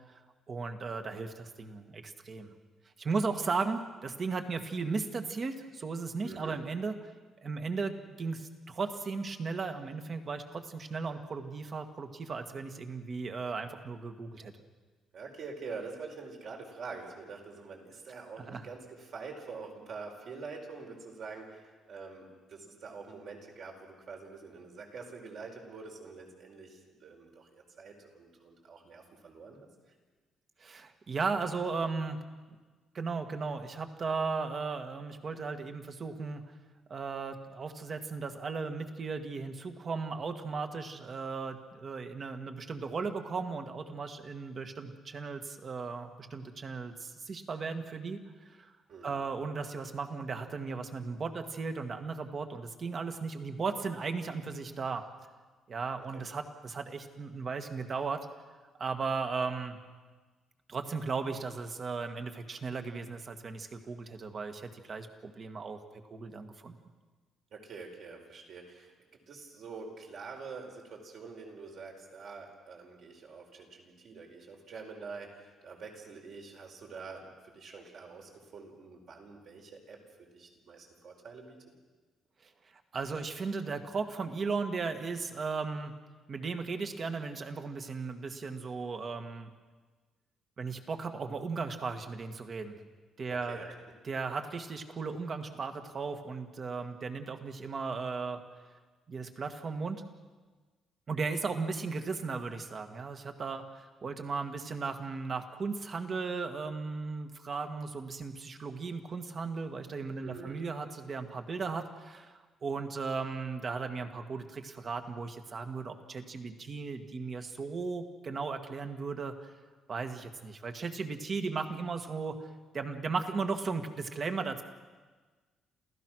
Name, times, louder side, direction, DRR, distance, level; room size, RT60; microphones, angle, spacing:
voice 1, 0.5-2.5 3.0-7.0 7.4-14.5 18.5-18.6 30.6-32.2 32.5-32.6 32.9-36.4 36.9-48.2 48.5-48.7 49.0-55.0 55.7-58.2 58.8-59.8 60.7-65.8 66.1-66.8 82.9-85.9 86.3-89.5 90.6-92.8 93.2-93.6 94.0-98.4 99.1-100.0 101.1-119.5 119.9-122.4 122.7-124.6, right 4 dB, 40° right, 7 dB, 1.9 m, -36 dB
voice 2, 6.2-6.6 15.1-27.5 27.8-29.7 48.9-49.2 56.1-56.2 67.5-68.9 69.3-81.6 93.3-93.8 110.2-110.6, right 4 dB, 60° right, 1 dB, 4.9 m, -46 dB
28.0 x 15.5 x 6.4 m, 1.4 s
cardioid pair, 115°, 0 cm